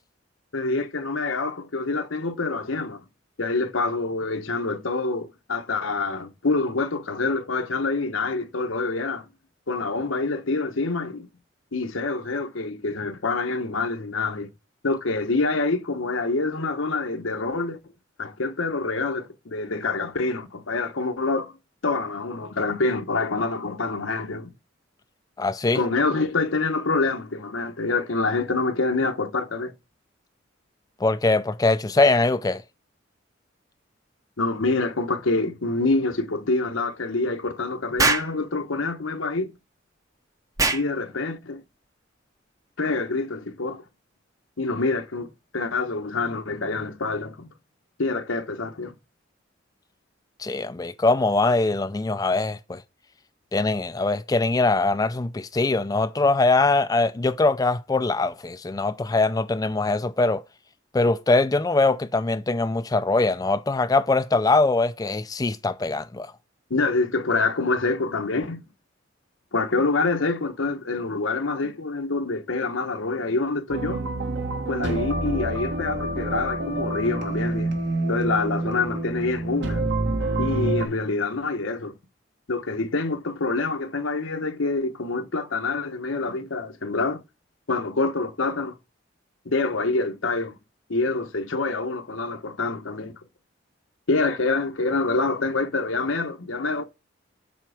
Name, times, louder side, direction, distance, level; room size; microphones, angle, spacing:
voice 1, 0.5-3.0 3.4-9.3 9.7-11.3 11.7-14.5 14.8-17.8 18.2-21.5 21.8-24.5 25.7-29.7 34.4-39.5 40.7-41.6 42.8-43.8 44.6-47.5 48.0-48.9 66.7-68.6 69.5-74.0 74.7-77.8 78.1-79.9 80.4-81.9 82.5-87.2 87.7-88.8 89.4-90.6 90.9-93.1 94.1-96.8, left 3 dB, 85° left, 1.1 m, -26 dB
voice 2, 25.4-25.8 31.0-32.6 50.4-52.8 53.5-60.4 60.9-66.3, left 3 dB, 20° left, 0.4 m, -22 dB
Explosion, 38.0-38.3 40.6-40.9, right 3 dB, 15° right, 0.7 m, -21 dB
sound 1, 73.7-80.9, right 2 dB, 60° right, 1.4 m, -27 dB
7.4 x 4.4 x 5.0 m
head